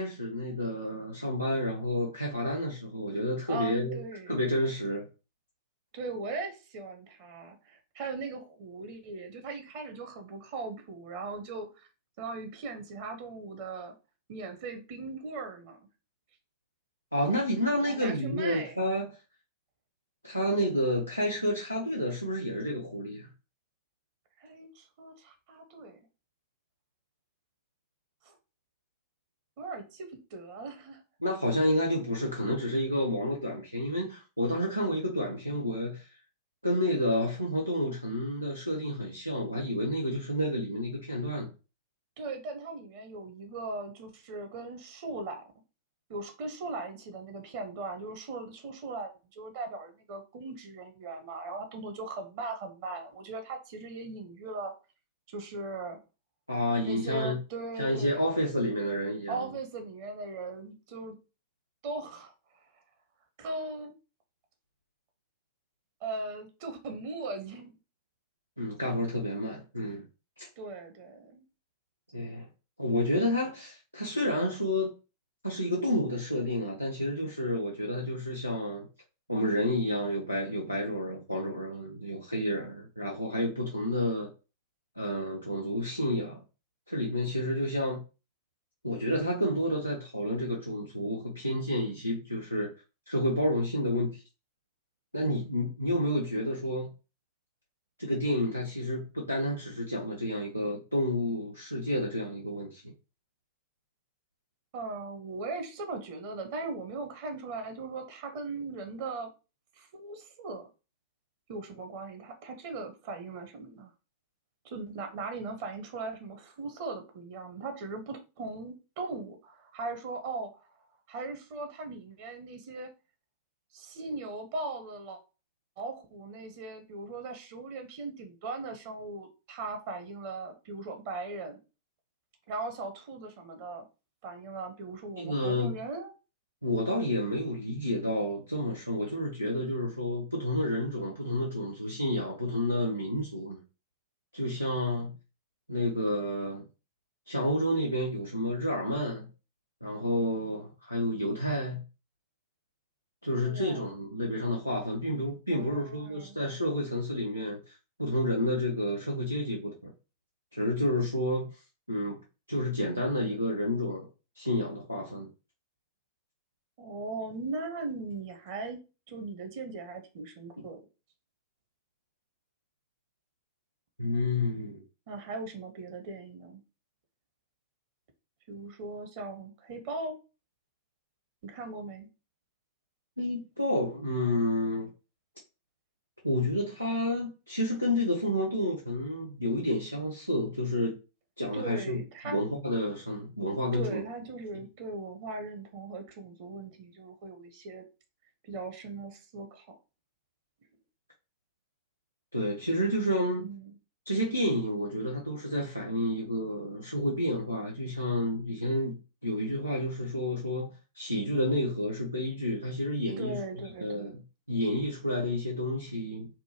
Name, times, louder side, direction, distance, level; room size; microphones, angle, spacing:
voice 1, 0.0-4.0 4.3-5.1 17.1-19.1 20.2-23.3 31.2-36.1 36.6-41.5 56.5-57.4 57.8-59.5 68.6-70.1 70.4-70.5 72.1-72.5 72.8-74.9 75.4-78.9 79.3-84.3 85.0-86.4 86.9-88.0 88.8-92.7 93.1-94.2 95.1-96.9 98.0-102.9 135.2-135.8 136.6-143.6 144.3-145.1 145.7-146.6 147.3-149.3 149.8-151.8 153.2-159.9 160.5-161.5 161.9-162.2 162.5-164.1 164.4-165.3 174.0-174.8 183.2-184.9 186.2-191.0 191.4-192.0 192.2-194.0 202.3-203.5 204.1-213.4 213.8-214.2 214.5-216.3, left 1 dB, 90° left, 0.5 m, -30 dB
voice 2, 3.5-4.4 5.9-11.9 12.2-14.0 14.3-15.9 17.8-18.8 24.4-26.0 28.2-28.3 29.6-31.0 42.2-45.4 46.1-54.7 55.3-56.0 56.8-58.3 59.3-61.2 61.8-62.7 63.4-63.9 66.0-67.8 70.6-71.4 104.7-109.3 109.7-110.7 111.5-113.9 114.6-120.7 121.1-122.9 123.7-125.2 125.8-131.6 132.5-133.8 134.2-136.1 153.4-153.9 155.5-156.5 166.8-168.8 169.1-170.8 175.1-176.6 178.5-180.2 181.4-182.1 191.5-192.4 193.7-197.8 198.4-199.7 203.4-203.8 213.2-214.1, right 3 dB, 50° right, 0.6 m, -39 dB
3.3 x 2.1 x 2.9 m
figure-of-eight pair, 90°, 0 cm